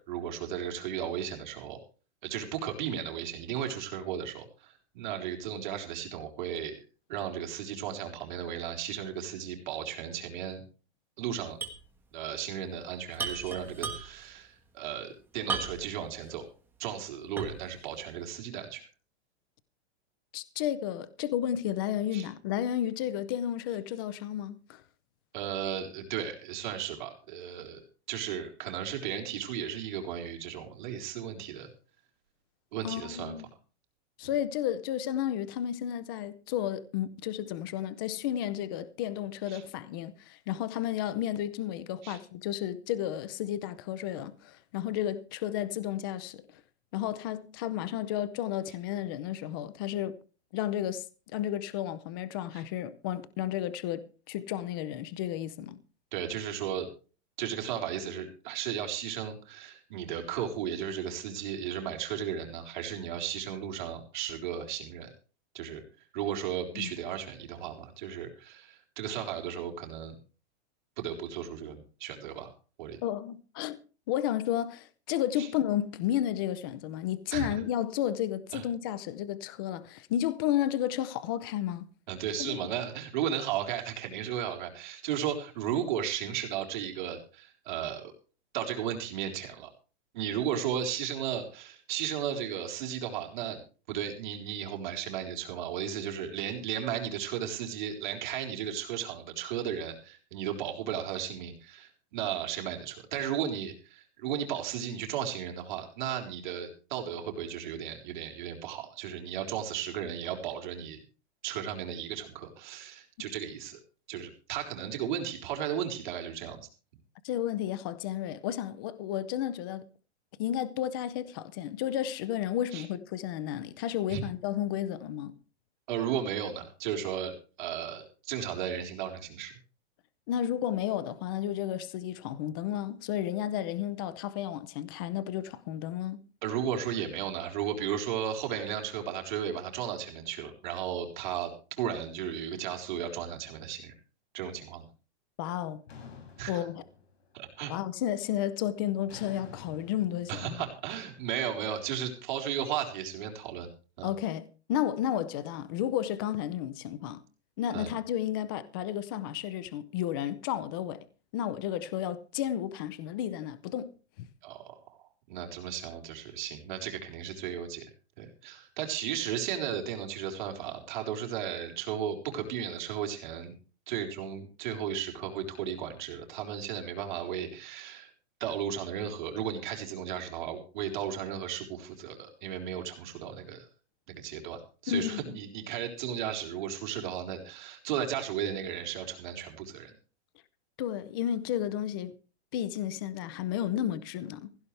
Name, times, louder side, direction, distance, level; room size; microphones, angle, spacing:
voice 1, 0.0-1.8 2.2-6.7 7.1-10.6 11.2-11.6 12.1-16.5 16.8-18.8 22.1-22.3 25.3-31.7 32.7-33.3 39.5-39.6 42.0-42.2 52.5-52.6 56.1-56.9 57.4-65.1 65.5-65.8 66.1-70.1 71.0-72.5 72.8-73.0 75.4-75.5 77.3-77.5 78.5-78.6 82.1-88.1 88.5-89.7 90.1-93.6 93.9-111.0 111.4-113.8 114.1-116.7 122.7-122.8 124.1-124.2 125.9-127.3 127.6-129.6 136.4-141.5 141.8-143.9 144.3-144.8 146.4-146.6 147.3-147.7 150.3-153.7 154.0-154.1 157.7-157.9 164.4-164.8 165.3-167.8 168.2-173.6 173.9-178.1 178.4-183.7 184.1-189.9, right 9 dB, 40° right, 4.2 m, -35 dB
sound 1, 11.6-11.9 12.1-12.2 13.1-14.3 15.5-16.0 16.5-16.6 17.4-17.7, right 4 dB, 5° right, 1.4 m, -35 dB
voice 2, 20.3-24.8 32.8-33.5 34.2-46.5 46.9-50.2 50.5-51.0 51.3-55.8 66.7-66.9 73.0-73.8 74.1-81.8 82.4-82.6 117.2-119.8 120.4-125.3 130.3-136.2 145.4-145.8 146.5-146.8 147.7-150.6 154.0-157.2 157.6-161.0 161.3-163.9 164.2-164.3 184.9-185.4 190.8-192.1 192.5-194.5, left 11 dB, 20° left, 0.6 m, -32 dB
sound 2, 145.9-147.4 147.7-148.2 149.1-152.1, left 6 dB, 65° left, 6.9 m, -50 dB
16.5 x 16.0 x 3.3 m
supercardioid pair, 180°, 35 cm